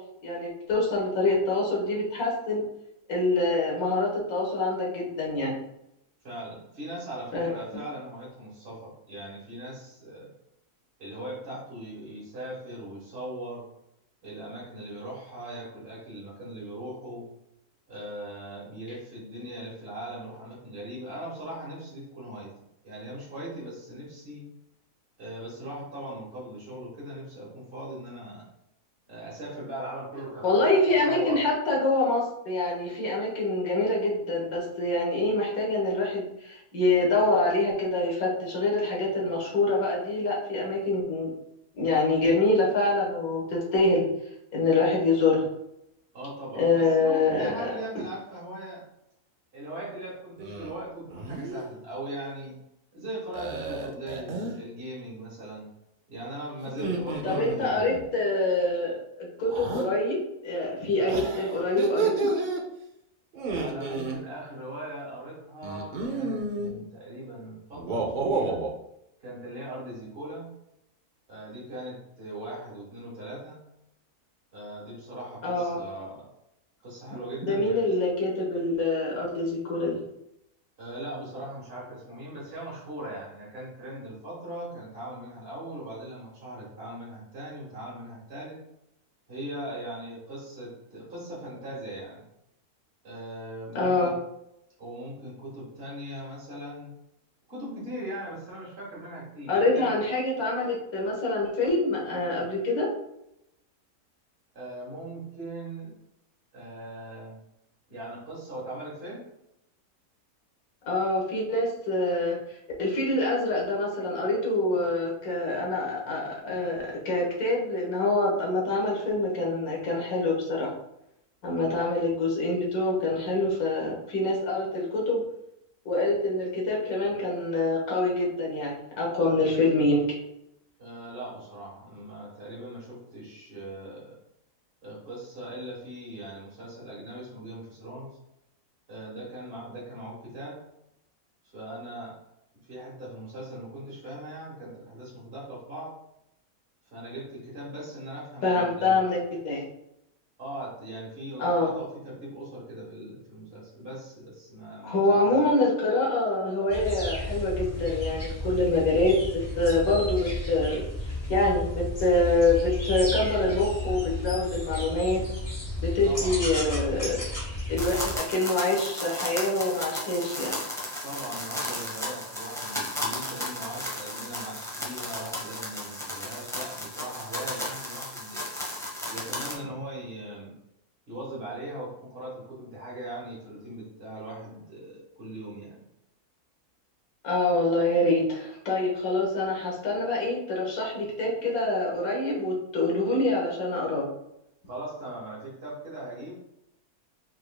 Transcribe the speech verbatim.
يعني بتوصل لطريقة تواصل دي بتحسن ال- مهارات التواصل عندك جدا يعني. فعلا في ناس على فكرة ف- فعلا هوايتهم السفر، يعني في ناس الهواية بتاعته ي- يسافر ويصور الأماكن اللي بيروحها، ياكل أكل المكان اللي بيروحه، آه، يلف الدنيا، يلف العالم، يروح أماكن غريبة. أنا بصراحة نفسي دي تكون هوايتي، يعني هي مش هوايتي بس نفسي. آه، بس الواحد طبعا مرتبط بشغله وكده، نفسي أكون فاضي إن أنا آه، أسافر بقى العالم كله بكاميرتي والله في أماكن وأصور. حتى جوه مصر، يعني في أماكن جميلة جدا، بس يعني إيه محتاجة إن الواحد يدور عليها كده ويفتش غير الحاجات المشهورة بقى دي. لا، في أماكن يعني جميلة فعلا وتستاهل إن الواحد يزورها. اه طبعا، بس الواحد بيحاول آه يعمل، عارفة، هواية، الهوايات اللي هي تكون تشغل وقت وتكون حاجة سهلة، او يعني زي قراءة الكتب، زي ال- الجيمينج مثلا. يعني انا ما زلت برضو طب أنت بحب قريت ال... آه الكتب قريب؟ آه في أي كتاب قريب قريته؟ انا ممكن اخر رواية قريتها كانت من تقريبا فترة واو واو مش واو كبيرة، واو. كانت اللي هي ارض زيكولا. آه، دي كانت واحد واثنين وثلاثة. آه، دي بصراحة قصة اه، قصة حلوة ده جدا. هي مين قصة، اللي كاتب الأرض زيكولا دي؟ آه، لا بصراحة مش عارف اسمه مين، بس هي مشهورة يعني، هي كانت ترند الفترة، كان اتعمل منها الأول وبعدين لما اتشهرت اتعمل منها التاني واتعمل منها التالت. هي يعني قصة قصة فانتازيا يعني. آه، اه، ممكن، وممكن كتب تانية مثلا، كتب كتير يعني، بس أنا مش فاكر منها كتير قريت ممكن. عن حاجة اتعملت مثلا فيلم آه قبل كده؟ آه، ممكن. آه، يعني قصة واتعملت فيلم. اه، في ناس آه الفيل الأزرق ده مثلا قريته آه ك أنا آه آه ككتاب، لأن هو أما اتعمل فيلم كان كان حلو بصراحة. أما اتعمل الجزئين بتوعه كان حلو، ففي ناس قرت الكتب وقالت إن الكتاب كمان كان آه، قوي جدا، يعني أقوى من الفيلم يمكن. آه، لا بصراحة ما تقريبا ما شفتش آه قصة إلا في يعني مسلسل أجنبي اسمه جيم اوف ثرونز. ده كان مع ده كان معه كتاب. فأنا في حتة في المسلسل ما كنتش فاهمها، يعني كانت الأحداث متداخلة في بعض، فأنا جبت الكتاب بس إن أنا أفهم ال... فهمتها من الكتاب. اه يعني في اه، لخبطة وفي ترتيب أسر كده في ال- في المسلسل، بس بس ما ما هو فهمتهاش عموما بس. القراءة هواية حلوة جدا يعني في كل المجالات، بت برضو بت يعني بت بتكبر المخ وبتزود المعلومات، طبعا بتدي آه، الواحد أكنه عايش حياة هو ما عاشهاش يعني. طبعا من أفضل الهوايات الواحد اللي أنت لأنه عاش أزمنة ما عاش فيها، واحدة لازم ما ينساهاش. لا بصراحة هواية لازم الواحد يتمنى إن هو ي... يواظب عليها، وتكون قراءة الكتب دي حاجة يعني في الروتين بتاع الواحد آه، كل يوم يعني. اه والله يا ريت. طيب خلاص، انا هستنى بقى ايه ترشح لي كتاب كده قريب وتقوله لي علشان اقراه. خلاص تمام، أنا في كتاب كده هجيب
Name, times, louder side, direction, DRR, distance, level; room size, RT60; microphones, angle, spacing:
voice 1, 0.2-2.6 3.1-5.6 7.3-7.8 30.4-41.3 41.7-44.0 44.5-45.4 46.5-47.7 57.2-60.2 60.4-62.3 75.4-75.8 77.4-80.0 93.7-94.1 99.5-102.9 110.9-120.7 121.4-125.2 125.8-130.0 148.4-149.2 149.4-149.6 151.4-151.7 154.8-165.2 165.8-167.2 167.7-170.6 187.2-194.0, left 2 dB, 70° left, -2 dB, 1.7 m, -25 dB
voice 2, 6.2-10.3 11.0-13.6 14.2-17.3 17.9-22.5 22.8-24.4 25.2-28.4 29.1-31.4 46.1-48.8 49.5-52.5 52.9-55.7 56.1-57.9 63.6-68.6 69.2-70.5 71.3-73.6 74.5-76.3 76.8-77.8 80.8-88.6 89.3-92.2 93.0-94.1 94.8-96.9 97.5-99.9 104.5-105.9 106.5-107.4 107.9-109.3 130.8-134.1 134.8-138.2 138.9-140.6 141.4-142.2 142.6-146.0 146.9-149.0 150.4-155.5 166.0-166.4 171.0-178.4 179.1-180.5 181.1-185.8 194.7-196.3, right 1 dB, 45° right, -6 dB, 1.5 m, -39 dB
sound 1, 50.4-50.7 51.1-51.6 53.3-54.6 56.7-58.0 59.5-59.9 61.1-62.6 63.3-64.2 65.6-66.7 67.7-68.7, right 3 dB, 65° right, 0.4 m, -31 dB
sound 2, 156.7-168.2, left 2 dB, 25° left, 1.3 m, -33 dB
sound 3, 167.8-179.5, left 1 dB, 5° left, 0.6 m, -34 dB
4.7 x 4.3 x 2.2 m, 0.82 s
omnidirectional pair, 1.6 m